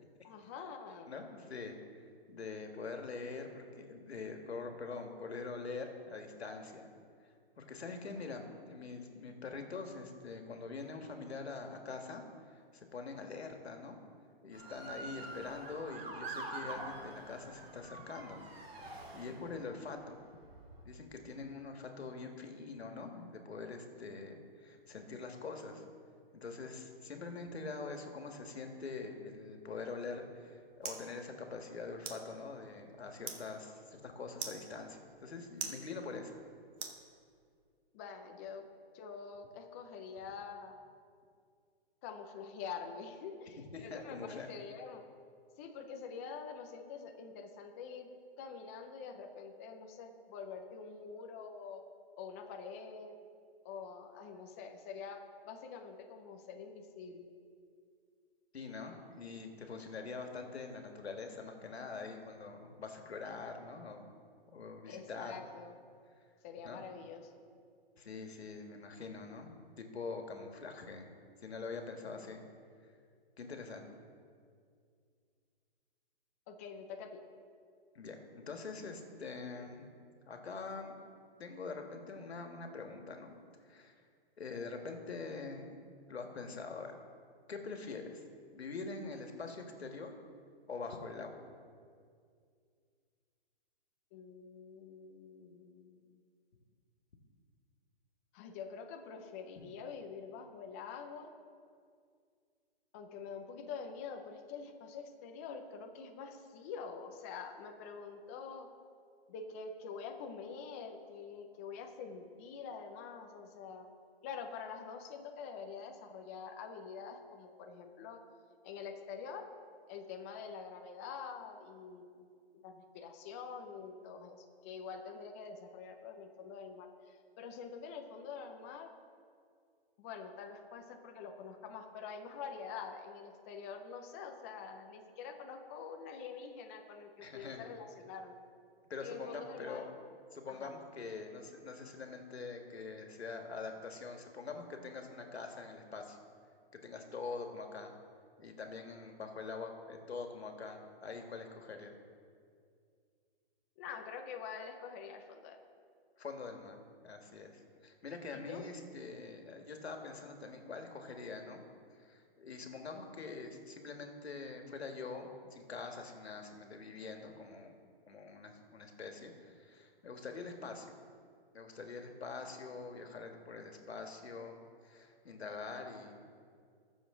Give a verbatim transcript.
Ajá. ¿no? De, de poder leer, porque, de, por- perdón, poder oler la distancia. Porque sabes qué, mira, mis, mis perritos, este, cuando viene un familiar a, a casa, se ponen alerta, ¿no? Y están ahí esperando y yo sé que alguien de la casa se está acercando. Y es por el olfato. Dicen que tienen un olfato bien fino, ¿no? De poder, este, sentir las cosas. Entonces, siempre me ha integrado eso, cómo se siente el poder oler o tener esa capacidad de olfato, ¿no? De a ciertas, ciertas cosas a distancia. Entonces, me inclino por esa. Bueno, yo, yo escogería camuflajearme. Creo que me Camuflaje. parecería, sí, porque sería demasiado inte- interesante ir caminando y de repente, no sé, volverte un muro o una pared o, ay, no sé, sería básicamente como ser invisible. Sí, ¿no? Y te funcionaría bastante en la naturaleza, más que nada, ahí cuando vas a explorar, ¿no? O, o visitar, Exacto, sería ¿no? maravilloso. Sí, sí, me imagino, ¿no? Tipo camuflaje. Si no lo había pensado así. Qué interesante. Ok, te toca a ti. Bien, entonces, este, acá tengo de repente una, una pregunta, ¿no? Eh, de repente lo has pensado, a ver, ¿qué prefieres? ¿Vivir en el espacio exterior o bajo el agua? Mm, ay, yo creo que preferiría vivir bajo el agua, aunque me da un poquito de miedo, pero es que el espacio exterior creo que es vacío. O sea, me pregunto de qué, qué voy a comer, qué, qué voy a sentir además. O sea, claro, para las dos siento que debería desarrollar habilidades como, por ejemplo, en el exterior, el tema de la gravedad y la respiración y todo eso, que igual tendría que desarrollarlo en el fondo del mar. Pero siento que en el fondo del mar, bueno, tal vez puede ser porque lo conozca más, pero hay más variedad. En el exterior no sé, o sea, ni siquiera conozco un alienígena con el que pudiese relacionarme. Pero En el fondo supongamos, del mar, pero ajá. supongamos que no, se- no necesariamente que sea adaptación, supongamos que tengas una casa en el espacio, que tengas todo como acá, y también en- bajo el agua eh, todo como acá, ahí cuál escogerías, No, creo que igual escogería el fondo del mar. fondo del mar, así es. Mira que a ¿Y mí, tú? este, yo estaba pensando también cuál escogería, ¿no? Y supongamos que s- simplemente fuera yo, sin casa, sin nada, simplemente viviendo como, como una, una especie. Me gustaría el espacio. Me gustaría el espacio, viajar el- por el espacio, indagar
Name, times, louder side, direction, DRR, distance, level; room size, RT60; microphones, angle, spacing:
voice 1, 0.2-1.1 19.2-19.7 24.0-24.3 37.9-38.7 38.9-40.8 42.0-45.1 45.6-48.1 48.4-51.8 52.2-53.2 53.6-57.3 64.9-65.7 66.4-67.3 72.2-72.4 76.5-77.2 94.1-96.2 98.3-101.3 102.9-108.7 109.3-113.9 114.2-118.2 118.6-119.5 119.9-122.3 122.6-128.9 130.0-138.4 139.0-139.9 140.5-140.7 153.8-155.6 158.3-158.6 163.4-163.5, left 6 dB, 15° left, 4 dB, 0.5 m, -46 dB
voice 2, 1.1-1.8 2.3-6.9 7.2-14.0 14.4-18.4 19.1-20.2 20.8-25.8 26.3-36.4 43.6-44.5 58.5-64.1 64.5-65.4 66.6-66.8 68.0-71.1 71.4-72.4 73.4-73.9 77.9-79.9 80.2-81.0 81.4-83.9 84.4-85.7 86.1-86.9 87.5-88.2 88.5-90.1 90.7-91.4 137.2-137.7 138.9-140.0 140.3-146.2 146.7-147.9 148.4-151.9 156.2-161.6 162.0-167.7 168.1-170.9 171.5-176.3, left 4 dB, 90° left, 4 dB, 1.9 m, -44 dB
Motor vehicle (road) / Siren, 14.5-19.8 20.4-20.8, right 2 dB, 70° right, 3.3 m, -46 dB
sound 1, 30.0-37.6, right 7 dB, 15° right, 0.8 m, -48 dB
20.5 x 7.0 x 3.8 m, 2.2 s
hypercardioid pair, 150°, 31 cm